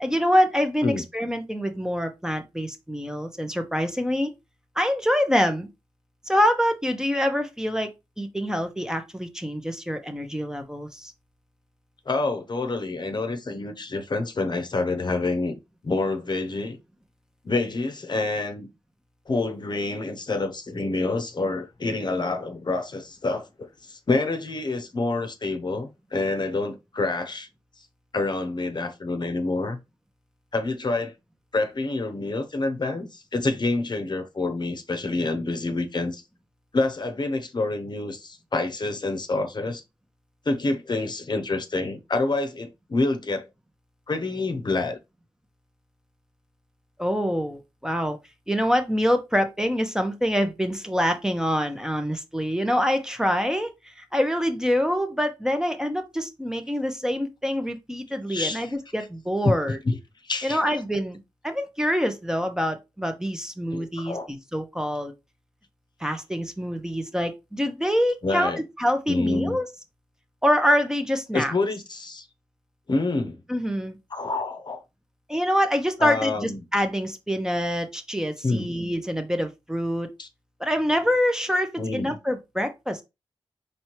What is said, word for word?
And you know what? I've been Mm. experimenting with more plant based meals, and surprisingly, I enjoy them. So, how about you? Do you ever feel like eating healthy actually changes your energy levels? Oh, totally. I noticed a huge difference when I started having more veggie veggies and whole grain instead of skipping meals or eating a lot of processed stuff. My energy is more stable and I don't crash around mid-afternoon anymore. Have you tried prepping your meals in advance? It's a game changer for me, especially on busy weekends. Plus, I've been exploring new spices and sauces to keep things interesting. Otherwise, it will get pretty bland. Oh, wow. You know what? Meal prepping is something I've been slacking on, honestly. You know, I try, I really do, but then I end up just making the same thing repeatedly and I just get bored. You know, I've been I've been curious though about about these smoothies, these so-called fasting smoothies. Like, do they count Right. as healthy Mm. meals or are they just snacks? Smoothies. Mm. Mhm. You know what? I just started just Um, adding spinach, chia mm, seeds, and a bit of fruit. But I'm never sure if it's enough mm. for breakfast.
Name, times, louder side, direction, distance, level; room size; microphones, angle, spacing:
voice 1, 0.0-4.3 4.8-5.7 6.3-11.1 47.0-48.2 48.5-59.8 60.4-61.2 61.4-65.1 66.0-68.5 68.8-69.7 70.4-71.5 73.5-74.0 75.3-80.1 80.6-83.0, equal, 5° right, 0.8 m, -25 dB
voice 2, 12.1-15.6 15.8-16.8 17.4-18.7 19.3-27.5 28.1-29.8 30.5-31.1 31.5-36.2 36.7-39.8 40.5-43.5 44.1-45.0 58.3-58.7 59.4-59.5 59.9-60.0 60.2-60.8 63.7-64.3 68.2-68.6 69.1-69.6 71.3-72.3 72.9-73.4 74.1-74.8 76.0-76.6 78.4-78.7 80.2-80.3 81.8-82.2, left 3 dB, 50° left, 0.8 m, -27 dB
4.3 x 3.2 x 3.0 m
cardioid pair, 50°, 10 cm